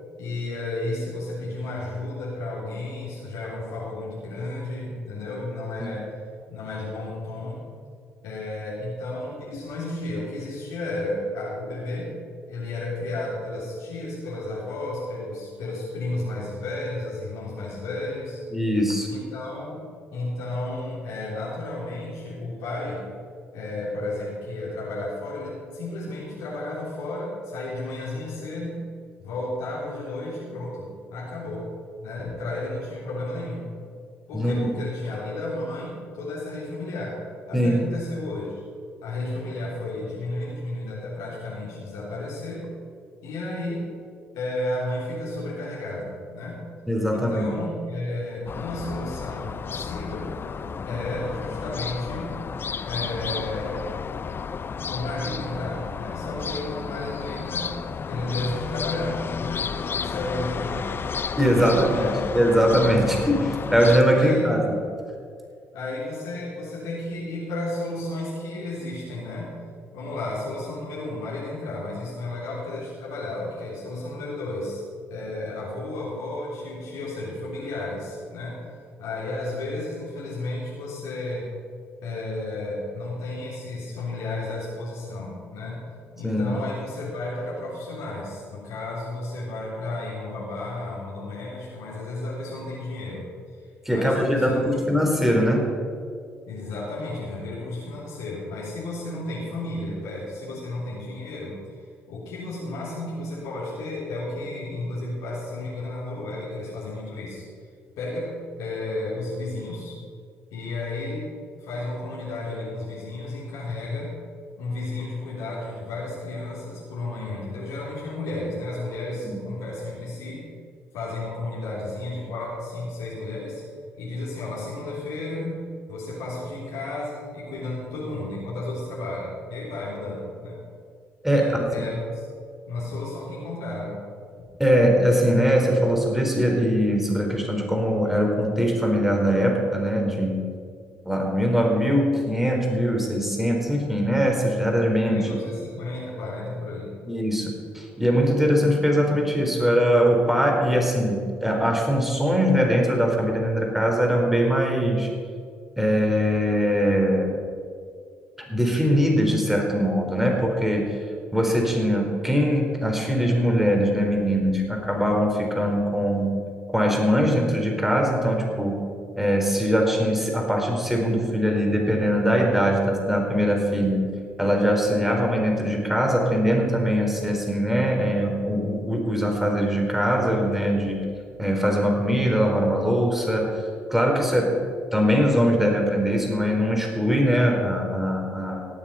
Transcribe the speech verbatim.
E aí, se você pedir uma ajuda para alguém, isso já é um favor muito grande, entendeu? Não é, não é de bom tom. É, então, isso não existia. O que existia era a- o bebê, ele era criado pelas tias, pelas avós, pelos, pelos primos mais velhos, os irmãos mais velhos. Isso. Então, então é, naturalmente, o pai, é, por exemplo, que ia trabalhar fora, ele simplesmente trabalhava fora, saía de manhãzinha cedo, voltava de noite, pronto, acabou, né? Para ele não tinha problema nenhum. Por quê? Porque Não, ele tinha ali da mãe toda essa rede familiar. Mas o que sim. aconteceu hoje? A rede familiar foi diminuindo, diminuindo até praticamente desaparecer, e aí é, a mãe fica sobrecarregada, né? Exatamente. Então, é, uma solução possível é justamente é, o marido entrar, né? Só que o marido entra, ele deixa de trabalhar. Isso Exatamente. Exatamente. É o dilema aqui em é, casa. Aí você, você tem que ir para soluções que existem, né? Vamos lá, solução número um, marido entrar, mas isso não é legal porque deixa de trabalhar, ok. Solução número dois, é, avô, avó, tio, tia, ou seja, familiares, né? Aí, às vezes, infelizmente, você é, não tem esses familiares à disposição, né? Então, Sim. aí você vai para profissionais. No caso, você vai para ir uma babá, uma doméstica, mas às vezes a pessoa não tem dinheiro. Que Mas acaba se você gerando custo financeiro, né? Exatamente, já vira custo financeiro. Mas se você não tem família perto, se você não tem dinheiro, o que você, o máximo que você pode ter é o que, inclusive, passa, se não me engano, na Noruega, que eles fazem muito isso. Pega é, os vizinhos e aí faz uma comunidade ali com os vizinhos e encarrega um vizinho de cuidar de várias crianças por uma manhã, entendeu? Geralmente é mulheres, né? As mulheres conversam entre si, fazem uma comunidadezinha de quatro, cinco, seis mulheres e diz assim, ó, na segunda-feira você passa o dia em casa e cuidando de todo mundo, enquanto as outras trabalham. E aí vai mudando, né? É, É, assim, é uma solução que encontraram. é, assim, né? Você falou sobre isso e, e sobre a questão de como era o contexto familiar da época, né? De lá, mil e novecentos, mil e quinhentos, mil e seiscentos, enfim, né? Essas eras bem antigas. mil novecentos e cinquenta, quarenta, por aí. Isso. E é muito interessante porque é exatamente isso. Era o pai, e assim, é, as funções, né, dentro da família, dentro da casa, eram bem mais é, definidas, de certo modo, né? Porque você tinha quem, as filhas mulheres, né, meninas, acabavam ficando com, com as mães dentro de casa, então, tipo, é, se já tinha, a partir do segundo filho ali, dependendo da idade da, da primeira filha, ela já auxiliava a mãe dentro de casa, aprendendo também a ser assim, né, é, o- o- os afazeres de casa, né, de é, fazer uma comida, lavar uma louça. Claro que isso é, também os homens devem aprender, isso não, é, não exclui, né, a, a-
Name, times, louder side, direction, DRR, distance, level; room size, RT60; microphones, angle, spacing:
voice 1, 0.2-6.1 6.5-7.6 8.2-12.1 12.5-18.4 19.1-19.8 20.1-23.0 23.5-28.8 29.2-31.6 32.0-33.7 34.3-37.2 37.5-38.6 39.0-42.7 43.2-43.8 44.3-46.6 47.1-50.4 50.8-52.3 52.8-53.8 54.9-57.7 58.0-59.6 59.9-60.9 61.5-62.1 64.0-64.7 65.7-69.5 69.9-74.8 75.1-78.6 79.0-81.5 82.0-85.9 86.1-93.3 93.5-93.6 93.9-94.6 96.4-101.6 102.1-107.4 108.0-110.0 110.5-114.1 114.6-120.5 120.9-123.6 124.0-125.6 125.9-130.6 131.3-132.2 132.7-134.0 134.4-134.5 145.0-147.0, left 2 dB, 75° left, -7 dB, 3.4 m, -32 dB
voice 2, 18.5-19.1 34.3-34.7 37.5-37.8 46.9-47.5 61.4-64.8 86.2-86.6 93.9-95.7 119.2-119.4 131.2-131.6 134.6-140.4 141.1-145.4 147.0-155.1 155.8-157.4 158.4-160.9 161.3-166.4 166.7-168.9 169.2-181.0 181.4-183.5 183.9-184.5 184.9-188.7, equal, 5° right, 1 dB, 4.1 m, -22 dB
sound 1, 48.5-64.0, left 6 dB, 45° left, 0.6 m, -32 dB
18.5 x 7.5 x 5.7 m, 2.2 s
hypercardioid pair, 50°, 5 cm